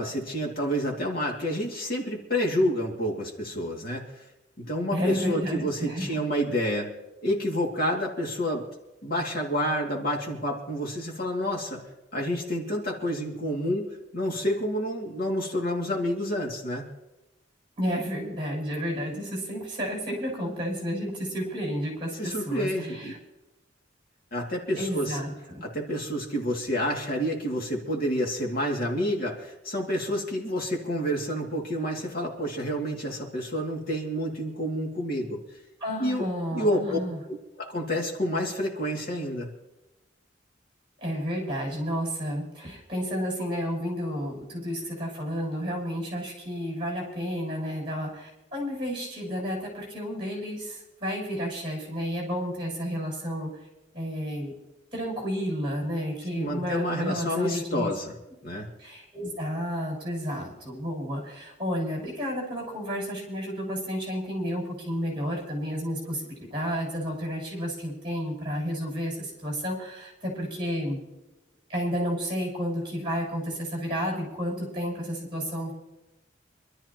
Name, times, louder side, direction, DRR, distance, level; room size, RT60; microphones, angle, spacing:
voice 1, 0.0-4.2 4.6-6.9 7.2-8.7 9.0-11.8 12.1-16.9 22.2-23.1 24.3-25.2 25.6-35.4 36.0-37.0 37.3-39.5 56.3-58.1 58.4-58.7, equal, 50° left, -1 dB, 2.5 m, -29 dB
voice 2, 4.9-6.2 17.8-23.2 24.8-25.6 35.8-37.2 41.0-53.7 53.9-54.5 54.9-57.9 58.8-71.0 71.7-75.7, equal, 25° right, -2 dB, 7.0 m, -31 dB
26.0 x 13.0 x 3.0 m, 0.98 s
head